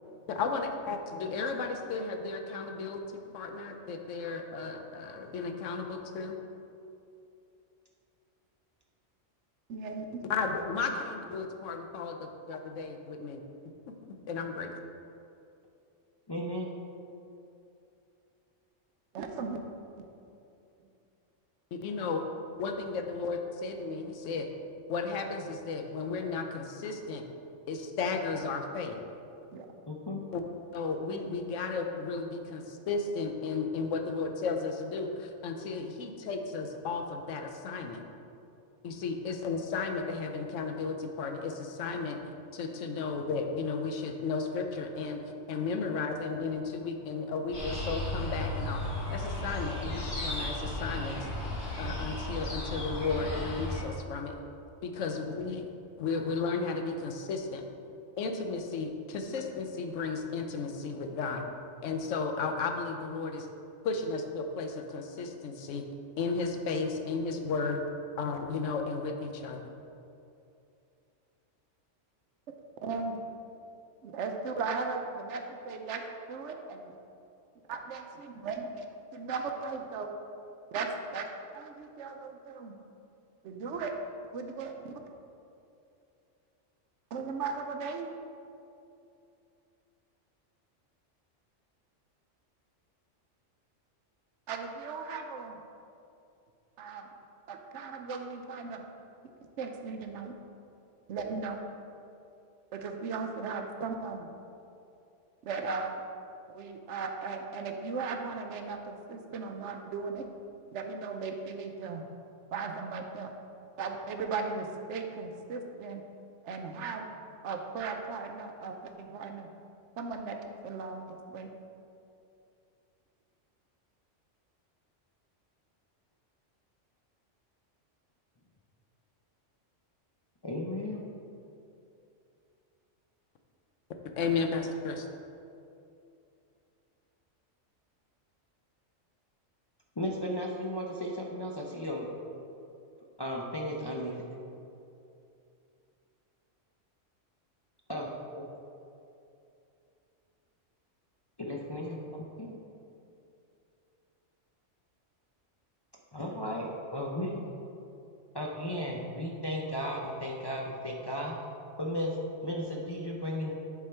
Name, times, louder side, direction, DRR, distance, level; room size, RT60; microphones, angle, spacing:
voice 1, 0.3-6.4 10.3-13.4 13.9-14.0 14.3-14.7 21.7-22.2 22.6-24.5 24.9-27.2 27.7-29.0 30.3-30.4 30.7-38.0 38.8-42.2 42.5-48.8 49.1-51.5 51.8-54.4 54.8-55.7 56.0-57.6 58.2-61.4 61.8-63.5 63.8-65.8 66.2-67.8 68.2-69.6 134.2-135.1, left 4 dB, 80° left, 5 dB, 1.0 m, -34 dB
voice 2, 9.7-10.2 19.1-19.6 29.5-29.7 72.8-73.2 74.0-76.0 76.3-76.9 77.7-78.8 79.1-80.1 80.7-81.3 81.5-82.8 83.4-84.0 84.3-84.9 87.1-88.2 94.5-95.6 96.8-97.1 97.5-98.8 99.6-100.3 101.1-101.6 102.7-104.3 105.4-106.0 106.5-110.3 110.7-112.0 112.5-113.3 113.8-116.0 116.4-117.1 117.4-119.5 120.0-120.4 120.6-121.5, right 4 dB, 70° right, 4 dB, 0.9 m, -37 dB
voice 3, 16.3-16.7 29.9-30.3 130.4-131.0 140.0-142.1 143.2-144.2 147.9-148.4 151.4-152.0 152.4-152.5 156.1-157.5 158.3-161.4 161.8-162.1 162.4-163.5, left 1 dB, 35° left, -2 dB, 0.4 m, -35 dB
sound 1, 47.5-53.8, left 1 dB, 55° left, 1.8 m, -35 dB
11.0 x 3.6 x 4.3 m, 2.7 s
omnidirectional pair, 1.3 m